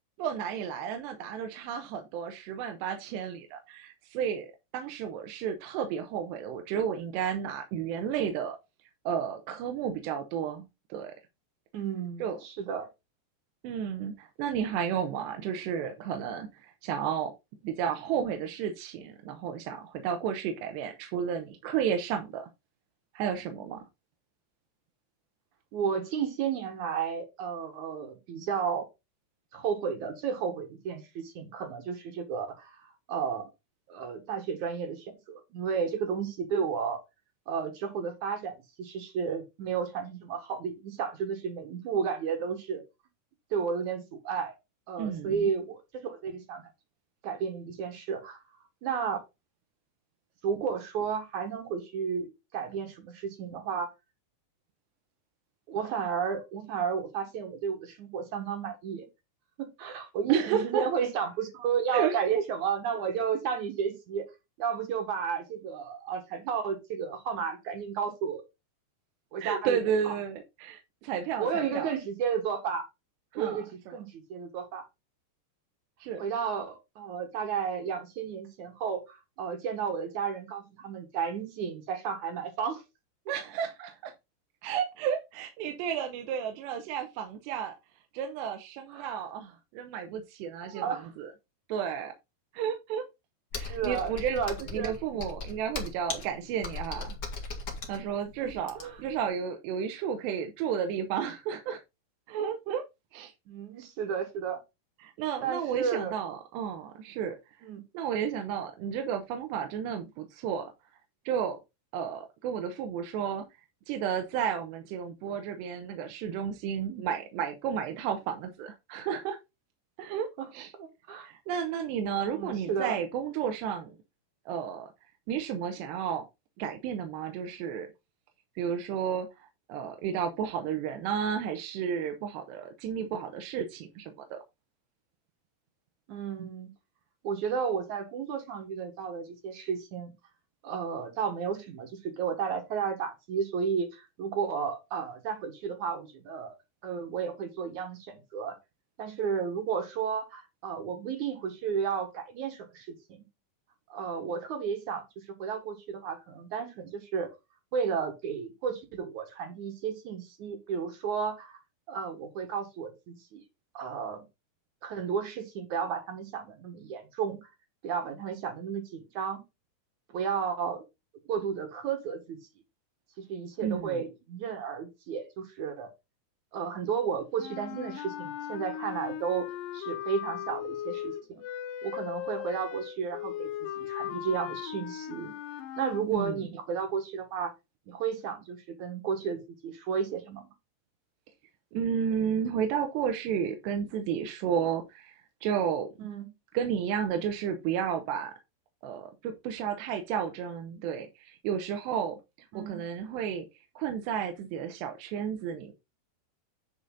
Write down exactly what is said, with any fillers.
不知道哪里来的，那答案都差很多，十万八千里的。所以当时我是特别后悔的，我觉得我应该拿语言类的呃科目比较多。对，嗯，就是的。嗯，那你还有吗？就是可能想要比较后悔的事情，然后想回到过去改变，除了你课业上的，还有什么吗？我近些年来，呃，比较后悔的，最后悔的一件事情，可能就是这个，呃呃，大学专业的选择，因为这个东西对我，呃，之后的发展其实是没有产生什么好的影响，真的是每一步我感觉都是对我有点阻碍，呃，所嗯以我这是我这个想改改变的一件事。那如果说还能回去改变什么事情的话，我反而我反而我发现我对我的生活相当满意。我一时之间会想不出要改变什么，那我就向你学习，要不就把这个呃彩票这个号码赶紧告诉我，我家里对对人好。对，彩票我有一个更彩票，直接的做法，我有一个嗯，直更是直接的做法，回是，到呃大概两千年前后，呃见到我的家人，告诉他们赶紧在上海买房。你对的，你对的，真的，现在房价真的升到啊，人买不起那些房子。对是你，我觉得是的，就是你的父母应该会比较感谢你哈。他说至少至少有有一处可以住的地方。嗯是的是的，那但那我也想是到，嗯，是，嗯那我也想到你这个方法真的很不错，就呃跟我的父母说，记得在我们吉隆坡这边那个市中心买买购买一套房子。那那你呢？如果嗯你是的。在工作上，呃，没什么想要改变的吗？就是比如说，呃，遇到不好的人呢，还是不好的经历不好的事情什么的。嗯，我觉得我在工作上遇得到的这些事情，呃，倒没有什么就是给我带来太大的打击，所以如果呃再回去的话，我觉得呃我也会做一样的选择。但是如果说呃我不一定回去要改变什么事情，呃，我特别想就是回到过去的话，可能单纯就是为了给过去的我传递一些信息，比如说，呃，我会告诉我自己，呃，很多事情不要把他们想的那么严重，不要把他们想的那么紧张，不要过度的苛责自己，其实一切都会嗯迎刃而解，就是呃很多我过去担心的事情，现在看来都是非常小的一些事情。我可能会回到过去，然后给自己传递这样的讯息。那如果嗯。你回到过去的话，你会想就是跟过去的自己说一些什么吗？嗯，回到过去跟自己说，就嗯跟你一样的，就是不要把呃不不需要太较真。对，有时候我可嗯能会困在自己的小圈子里，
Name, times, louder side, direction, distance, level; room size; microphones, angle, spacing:
voice 1, 0.2-4.5 4.7-8.6 9.1-10.7 10.9-11.1 12.2-12.4 13.6-17.3 17.6-22.5 23.1-23.9 45.0-45.5 60.3-60.9 61.9-62.2 69.4-71.9 73.3-73.6 76.0-76.2 83.3-84.1 84.6-87.8 88.1-91.3 91.7-92.1 92.5-93.0 93.5-94.4 94.7-97.2 97.9-101.8 102.3-102.8 103.1-103.3 105.0-107.4 107.9-110.7 111.3-111.6 111.9-113.5 113.9-119.4 120.0-120.3 120.5-120.7 121.2-123.9 124.5-124.9 125.3-126.2 126.6-127.9 128.6-134.4 173.6-174.0 186.1-186.4 191.7-195.1 195.4-196.1 196.5-198.3 198.8-203.4 203.8-205.7, right 8 dB, 90° right, 3.1 m, -32 dB
voice 2, 11.7-12.9 25.7-28.9 29.5-32.8 33.1-33.5 33.9-37.0 37.5-42.8 43.5-44.5 44.9-46.7 47.2-48.4 48.8-49.2 50.4-53.9 55.7-59.1 59.6-64.3 64.6-68.4 69.3-70.2 71.4-72.9 73.3-74.9 76.2-82.8 88.9-89.2 90.7-91.1 93.7-94.9 98.8-99.0 103.5-104.6 105.4-106.2 107.6-107.8 109.9-110.0 120.4-120.5 120.8-121.3 122.3-123.0 136.1-136.7 137.2-140.1 140.6-146.5 146.8-148.6 149.0-153.3 153.9-155.0 155.4-157.3 157.7-161.6 161.9-163.4 163.7-164.2 164.8-167.4 167.8-169.4 170.1-170.8 171.3-172.4 173.2-175.9 176.5-179.5 179.7-181.4 181.8-183.5 183.7-185.4 185.8-187.5 187.9-190.5 196.0-196.3 202.5-202.8, right 7 dB, 55° right, 2.6 m, -33 dB
Computer keyboard, 93.5-99.1, left 4 dB, 45° left, 1.2 m, -38 dB
sound 1, 177.4-186.1, left 11 dB, 75° left, 2.2 m, -38 dB
9.8 x 5.0 x 3.9 m
omnidirectional pair, 4.8 m